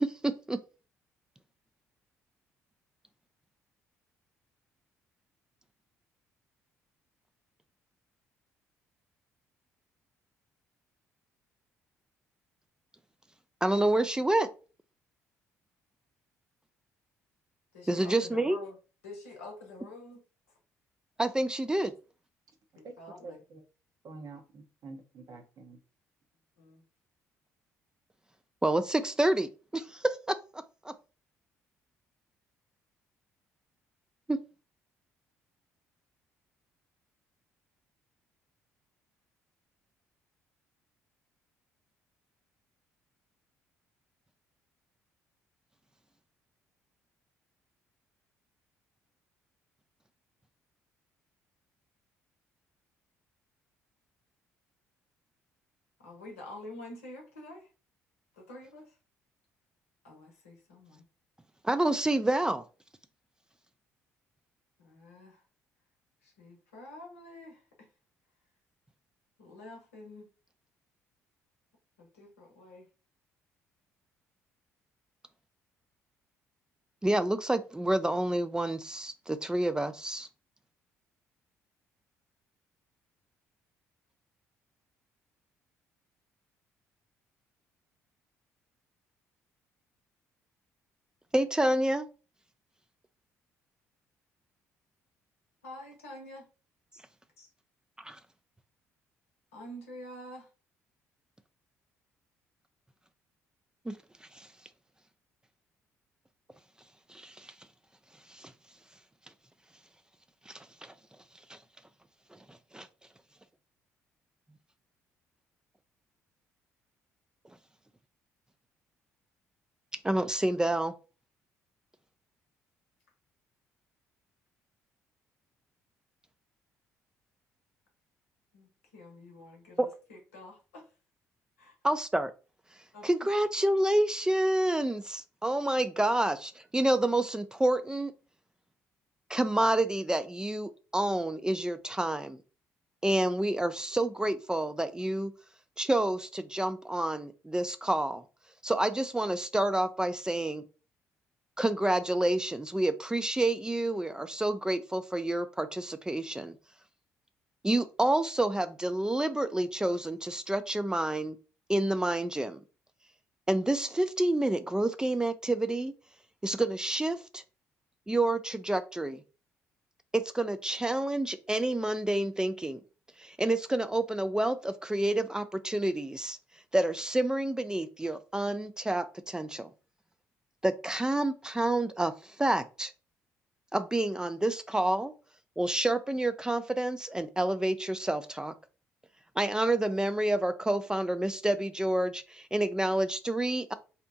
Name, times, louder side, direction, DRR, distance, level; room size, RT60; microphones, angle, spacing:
voice 1, 0.0-0.6 13.6-14.5 17.9-18.6 21.2-21.9 28.6-30.9 34.3-34.4 61.6-62.6 77.0-80.3 91.3-92.1 98.0-98.2 103.9-104.0 107.1-107.5 108.3-108.5 110.5-110.9 111.5-111.6 112.7-112.9 120.0-120.9 129.8-129.9 131.8-132.3 133.0-138.1 139.3-142.4 143.0-145.3 145.8-148.2 148.6-150.6 151.6-156.5 157.6-161.4 161.7-162.6 163.5-165.9 166.4-167.4 168.1-169.2 170.1-172.8 173.2-176.4 176.7-179.7 180.6-182.1 182.4-182.9 183.7-185.1 185.6-188.5 189.4-193.7, right 1 dB, 10° right, 10 dB, 0.3 m, -28 dB
voice 2, 17.7-18.8 19.0-20.2 22.8-23.4 26.6-26.8 56.0-57.7 58.4-58.9 60.0-61.0 64.8-65.4 66.2-67.9 69.4-70.3 72.0-72.9 95.6-96.4 97.4-97.5 99.5-100.5 128.5-130.9 131.6-131.8 132.9-133.1, left 2 dB, 85° left, 1 dB, 0.8 m, -47 dB
voice 3, 22.8-23.6 24.0-25.8, right 3 dB, 50° right, 5 dB, 0.7 m, -47 dB
2.7 x 2.1 x 2.6 m, 0.34 s
hypercardioid pair, 50°, 7 cm